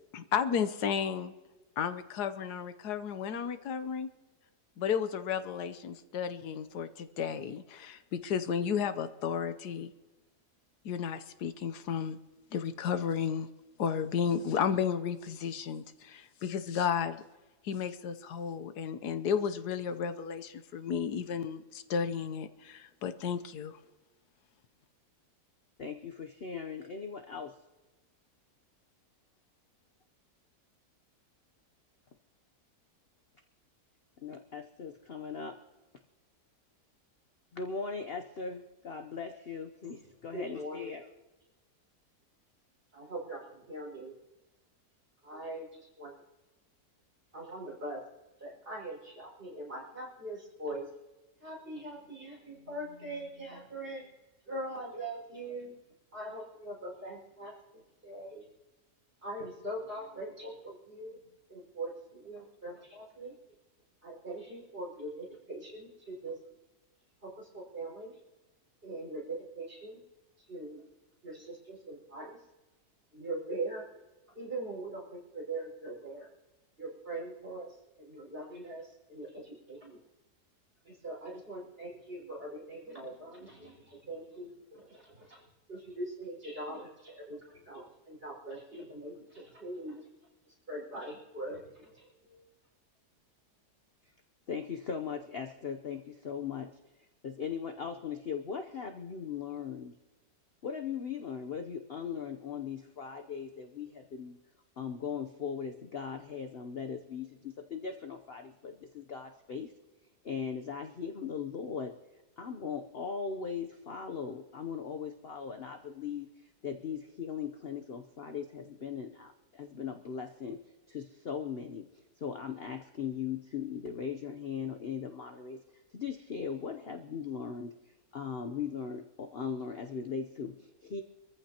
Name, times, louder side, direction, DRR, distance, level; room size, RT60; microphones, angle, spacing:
voice 1, 0.1-1.3 1.8-4.1 4.8-9.9 10.8-12.2 12.5-13.5 13.8-17.2 17.6-23.8, left 7 dB, 85° left, 11 dB, 1.4 m, -33 dB
voice 2, 25.8-27.6 34.2-35.6 37.5-41.0 94.5-96.8 97.2-99.9 100.6-104.4 104.8-109.7 110.2-111.9 112.4-121.9 122.2-125.6 125.9-127.7 128.1-131.0, left 6 dB, 45° left, 5 dB, 0.9 m, -39 dB
voice 3, 40.3-41.0 42.9-44.1 45.2-46.1 47.3-48.0 48.4-50.9 51.4-54.1 54.5-55.7 56.1-58.5 59.2-61.2 61.5-63.3 64.0-66.4 67.2-68.2 68.8-70.0 70.4-70.8 71.2-72.4 73.1-73.9 74.3-76.3 76.8-80.0 80.8-90.0 90.4-92.5, right 1 dB, 35° right, -4 dB, 5.8 m, -42 dB
25.0 x 14.5 x 2.9 m, 1.1 s
omnidirectional pair, 1.7 m